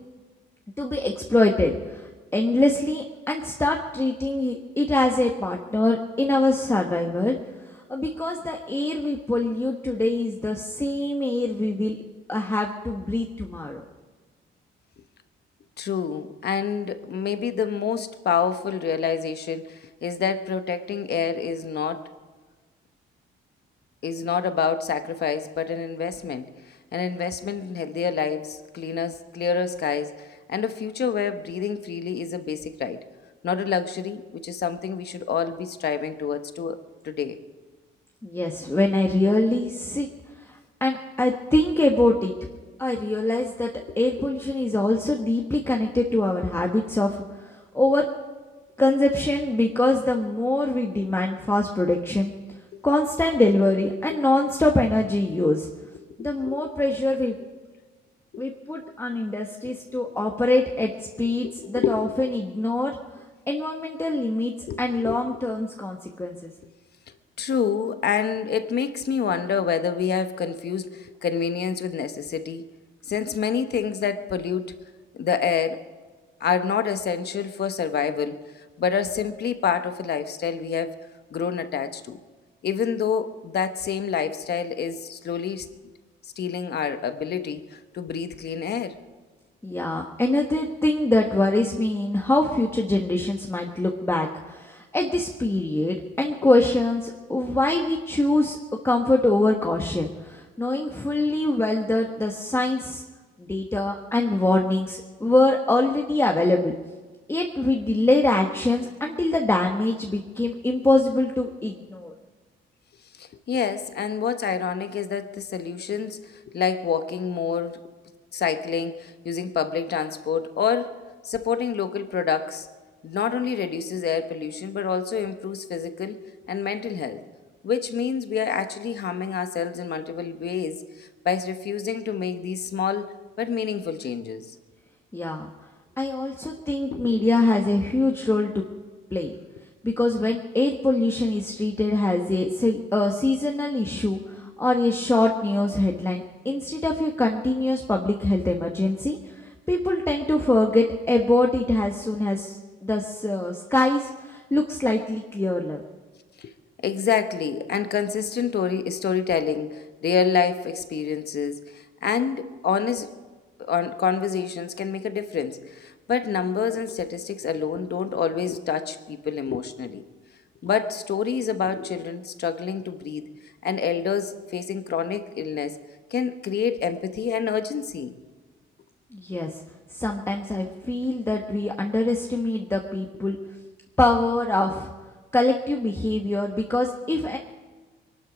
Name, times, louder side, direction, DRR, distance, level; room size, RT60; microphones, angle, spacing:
voice 1, 0.8-7.4 7.9-12.0 12.3-13.8 38.2-40.1 40.4-42.3 42.8-43.7 44.0-48.1 48.8-52.3 52.8-55.7 56.2-57.3 58.4-60.9 61.2-63.0 63.5-64.5 64.8-66.5 89.6-98.6 98.8-103.0 103.4-106.7 107.3-112.1 135.1-135.5 136.0-138.6 139.1-139.3 139.8-155.8 179.1-179.5 179.9-183.4 184.0-184.9 185.3-187.4, left 2 dB, 10° left, 1 dB, 1.3 m, -24 dB
voice 2, 15.8-22.0 24.0-26.5 26.9-33.0 33.4-36.8 37.0-37.4 52.7-52.8 56.2-56.7 58.3-58.4 61.4-62.0 64.7-65.2 67.4-72.6 73.0-74.8 75.2-75.8 76.4-78.4 78.8-81.0 81.3-82.2 82.6-85.7 86.4-88.9 113.2-117.8 118.3-121.0 121.2-122.7 123.0-126.2 126.5-127.2 127.6-134.4 136.9-137.0 156.4-156.5 156.8-163.1 163.6-170.0 170.6-173.3 173.6-175.8 176.1-178.2, left 7 dB, 55° left, 10 dB, 1.2 m, -27 dB
22.5 x 12.0 x 5.2 m, 1.3 s
cardioid pair, 90°, 20 cm